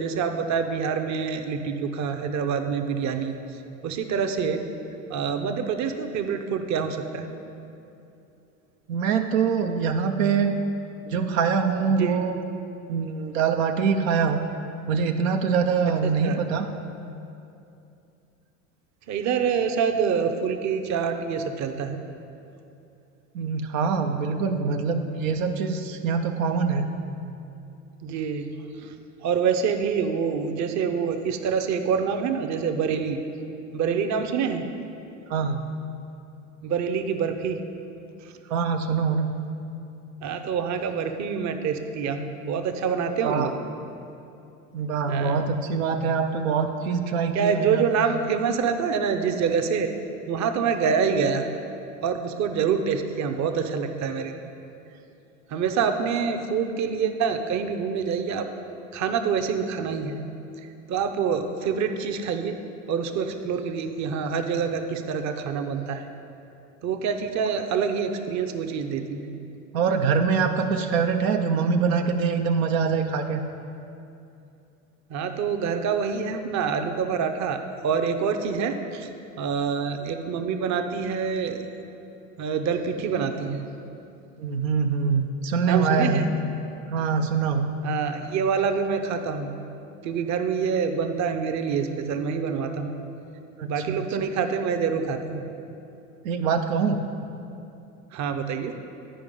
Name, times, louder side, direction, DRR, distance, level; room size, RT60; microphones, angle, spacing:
voice 1, 0.0-4.6 5.1-7.3 11.9-12.2 16.0-16.4 19.1-22.0 28.0-28.5 28.8-28.9 29.2-33.2 33.7-34.7 36.6-37.6 40.2-43.5 45.1-45.5 47.3-49.9 50.3-51.5 52.0-54.3 55.5-58.5 58.9-60.2 60.9-62.6 62.9-66.1 66.8-69.3 75.1-79.1 79.4-81.6 82.4-83.6 85.7-86.3 87.8-89.5 90.0-93.0 93.7-95.4 98.1-98.8, right 6 dB, 45° right, 6 dB, 0.8 m, -26 dB
voice 2, 8.9-10.6 11.1-12.4 12.9-14.4 14.9-16.8 23.3-26.9 35.3-35.6 38.5-39.4 43.2-43.5 44.7-47.8 69.7-73.4 84.4-86.2 86.9-87.7 93.6-94.1 96.2-97.0, right 5 dB, 80° right, 5 dB, 0.6 m, -24 dB
10.0 x 4.9 x 5.3 m, 2.7 s
hypercardioid pair, 85°, 40 cm